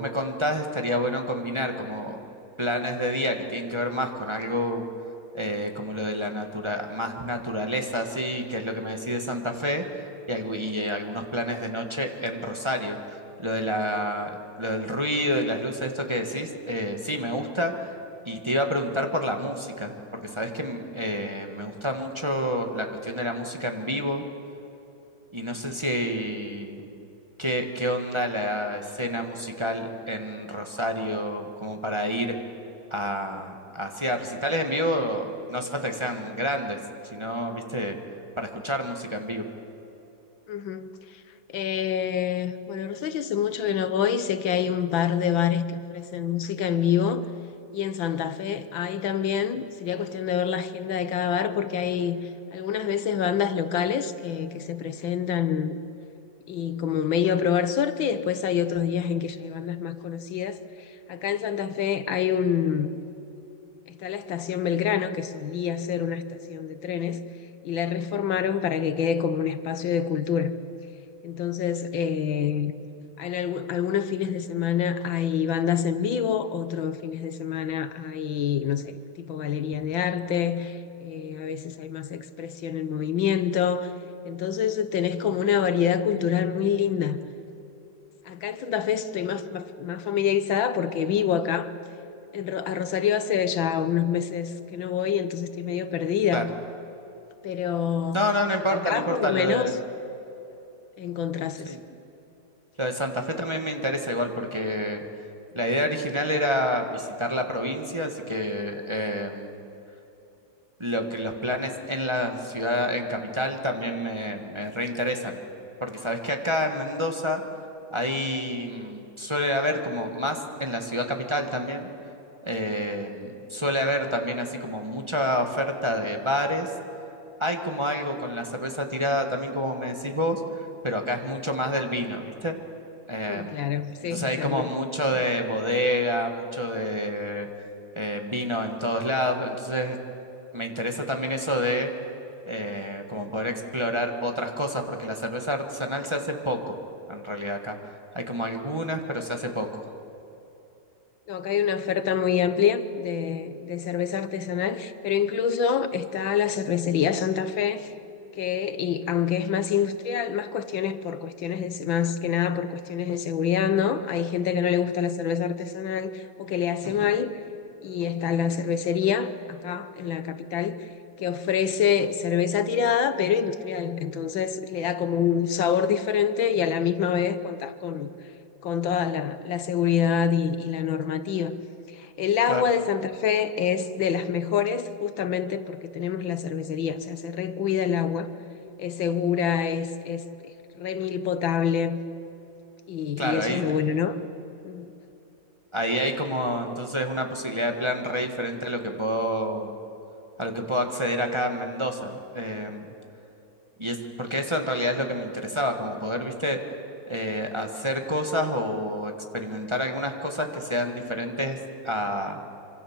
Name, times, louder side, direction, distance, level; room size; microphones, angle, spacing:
voice 1, 0.0-2.2 2.6-4.9 5.3-9.8 10.3-17.9 18.2-24.2 25.3-26.9 27.4-32.3 32.9-36.8 37.1-38.0 38.4-39.4 96.3-96.4 98.1-99.7 101.6-101.8 102.8-105.0 105.5-109.6 110.8-115.4 115.8-117.4 117.9-121.9 122.4-126.7 127.4-132.5 133.1-133.6 134.1-137.5 137.9-140.0 140.5-141.9 142.4-146.8 147.1-149.8 166.8-167.1 182.5-182.6 193.2-193.6 195.7-199.7 200.4-202.9 203.8-206.6 207.1-211.6 211.8-212.4, equal, 15° right, 1.5 m, -28 dB
voice 2, 40.5-41.2 41.5-47.3 47.7-55.8 56.5-62.9 63.9-67.2 67.6-70.5 71.2-72.7 73.2-83.9 84.3-87.2 88.3-91.7 92.3-96.5 97.4-98.2 98.7-99.7 101.0-101.7 133.3-134.7 151.3-157.9 158.4-167.3 167.8-170.9 171.2-178.1 178.6-181.6 181.9-188.3 188.8-190.3 190.8-192.0 192.9-194.2 194.6-194.9, left 8 dB, 80° left, 1.8 m, -26 dB
26.0 x 25.5 x 7.4 m
omnidirectional pair, 2.1 m